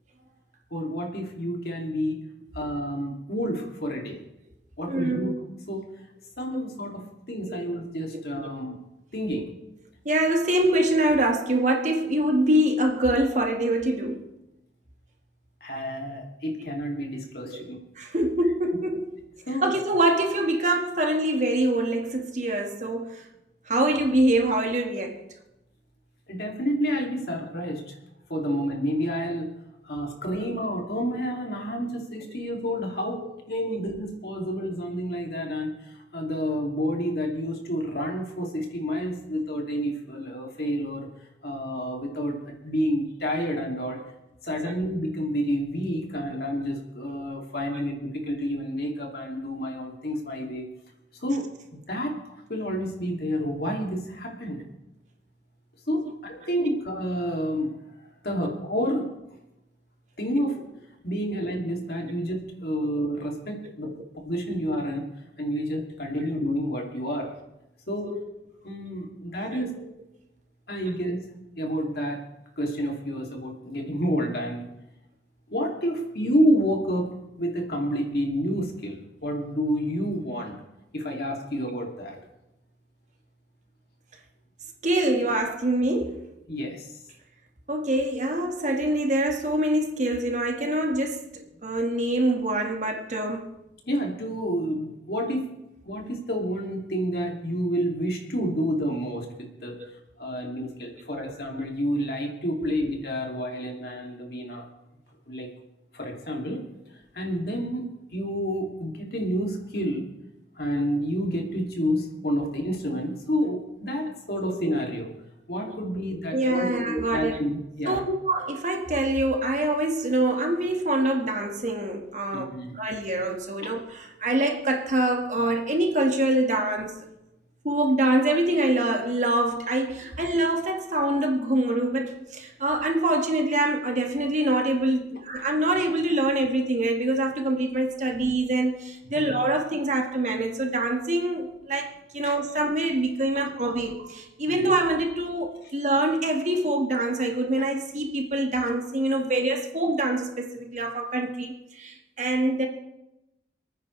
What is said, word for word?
Or what if you can be um, wolf for a day? What will you do? Hmm. So some sort of things I was just um, thinking. Yeah, the same question I would ask you. What if you would be a girl for a day? What you do? Uh, it cannot be disclosed to me. So Okay, so what if you become suddenly very old, like sixty years? So how will you behave? How will you react? definitely I'll be surprised for the moment. Maybe I'll uh, scream out, "Oh man, I'm just sixty years old. How can this possible?" Something like that. And uh, the body that used to run for sixty miles without any fail, uh, fail or uh, without being tired and all, suddenly become very weak, and I'm just uh, finding it difficult to even wake up and do my own things my way. So that thought will always be there. Why this happened? So I think um, the core thing of being alive is that you just uh, respect the position you are in, and you just continue doing what you are. So mm that is, I guess, about that question of yours about getting old. And what if you woke up with a completely new skill? What do you want if I ask you about that? Skill, you asking me? Yes. Okay, yeah, certainly there are so many skills. You know, I cannot just uh, name one, but um, Yeah, to what if what is the one thing that you will wish to do the most with the uh, new skill? For example, you like to play guitar, violin, and the veena, like for example, and then you get a new skill and you get to choose one of the instruments. So that sort of scenario, what could be that yeah, one yeah, got it. talent? Yeah. So if I tell you, I always, you know, I'm very fond of dancing. Uh, Mhm. earlier also, you know, I like Kathak or any cultural dance, folk dance, everything I lo- loved. I I love that sound of ghungru, but uh, unfortunately, I'm uh, definitely not able. I'm not able to learn everything, right? Because I have to complete my studies and there are a lot of things I have to manage. So dancing, like you know, somewhere it became a hobby. Even though I wanted to learn every folk dance I could, when I see people dancing, you know, various folk dances specifically of our country, and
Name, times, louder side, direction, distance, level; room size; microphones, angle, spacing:
voice 1, 0.7-2.2 2.5-4.2 4.8-5.3 5.7-5.9 6.4-8.8 9.1-9.5 15.6-17.8 19.5-19.7 26.3-28.0 28.3-29.5 29.8-33.2 33.5-41.1 41.4-44.0 44.4-50.6 51.2-51.5 51.7-54.6 55.9-57.7 58.2-59.1 60.2-60.6 61.0-65.1 65.4-67.3 67.9-68.1 68.6-69.7 70.7-71.2 71.5-72.2 72.6-74.7 75.5-77.1 77.4-80.6 80.9-82.1 86.5-87.0 93.9-95.5 95.9-99.3 99.6-99.8 100.2-104.6 105.3-105.5 105.9-106.6 106.9-110.1 110.6-115.1 115.5-118.2 122.3-122.7 139.1-139.3 142.2-142.4 144.5-144.6, equal, 60° left, 2.6 m, -29 dB
voice 2, 4.9-5.3 7.5-7.6 9.3-9.4 10.0-14.2 17.5-17.6 18.0-19.2 19.6-23.2 23.7-25.2 28.5-28.6 30.4-30.5 33.7-33.8 44.6-44.7 61.3-61.4 67.2-67.3 68.0-68.2 84.8-86.3 87.7-91.3 91.6-93.5 102.6-102.7 114.5-114.6 115.7-115.8 116.3-117.4 117.8-118.0 118.3-122.5 122.8-127.1 127.6-152.7, right 1 dB, 45° right, 1.7 m, -25 dB
28.5 x 9.4 x 3.3 m
head